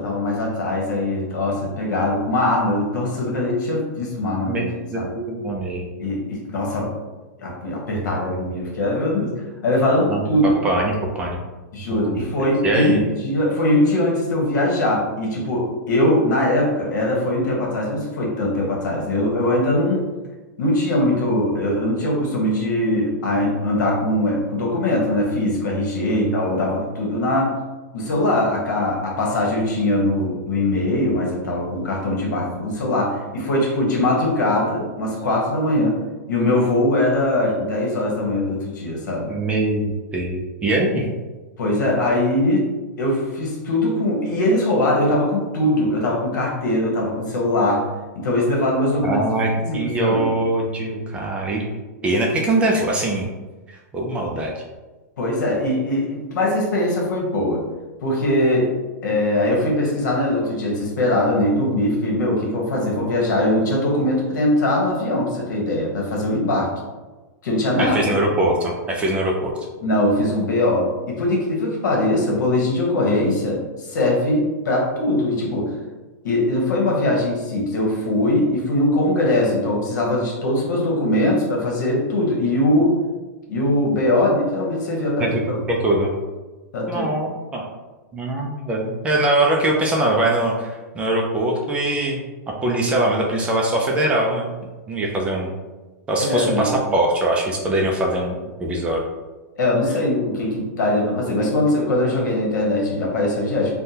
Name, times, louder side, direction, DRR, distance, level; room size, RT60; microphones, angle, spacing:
voice 1, 0.0-4.6 4.9-5.1 6.0-6.9 7.4-10.6 11.7-20.1 20.6-27.6 27.9-36.0 36.3-39.3 41.6-42.6 43.0-47.9 48.1-49.2 49.6-50.3 55.2-57.6 58.0-58.7 59.0-66.7 67.4-68.1 69.8-75.7 76.2-83.0 83.5-85.6 86.7-87.0 96.2-96.7 99.6-103.8, left 1 dB, 80° left, -1 dB, 1.1 m, -21 dB
voice 2, 4.9-5.9 10.1-11.4 11.9-12.3 12.6-13.0 26.1-26.3 39.3-41.1 49.0-51.6 52.0-53.3 53.7-54.5 67.8-69.5 85.2-86.1 86.9-87.6 88.1-92.2 92.6-94.5 94.9-95.5 96.1-99.0, right 1 dB, 10° right, -1 dB, 0.3 m, -22 dB
3.5 x 2.1 x 2.7 m, 1.2 s
hypercardioid pair, 155°, 10 cm